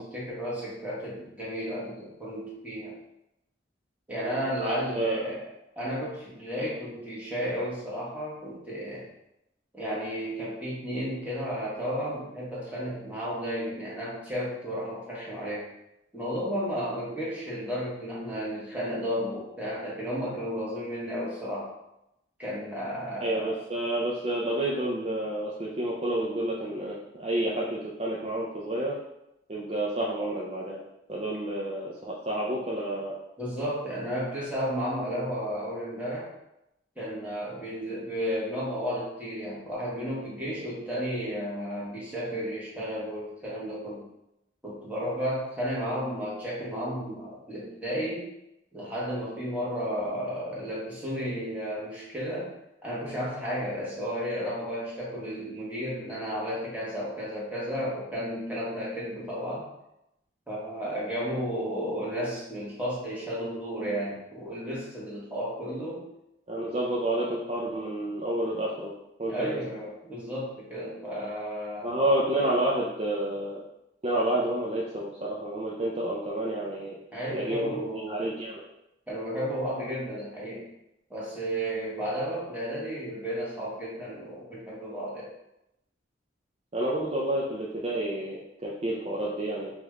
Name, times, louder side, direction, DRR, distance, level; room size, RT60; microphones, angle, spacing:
voice 1, 0.0-3.0 4.1-5.5 5.8-9.0 9.7-15.7 16.1-21.7 22.4-23.6 33.4-36.3 37.0-44.0 44.6-48.3 48.7-52.5 52.8-59.7 60.5-66.0 69.3-72.0 77.1-78.2 79.1-80.6 81.1-85.3, equal, 10° right, -7 dB, 1.3 m, -33 dB
voice 2, 4.6-5.3 23.2-29.0 29.5-30.8 31.1-33.1 66.5-68.9 69.2-69.5 71.8-73.6 74.0-76.9 77.3-77.8 78.1-78.6 86.7-89.7, right 1 dB, 35° right, -4 dB, 0.5 m, -29 dB
5.1 x 2.4 x 3.1 m, 0.86 s
head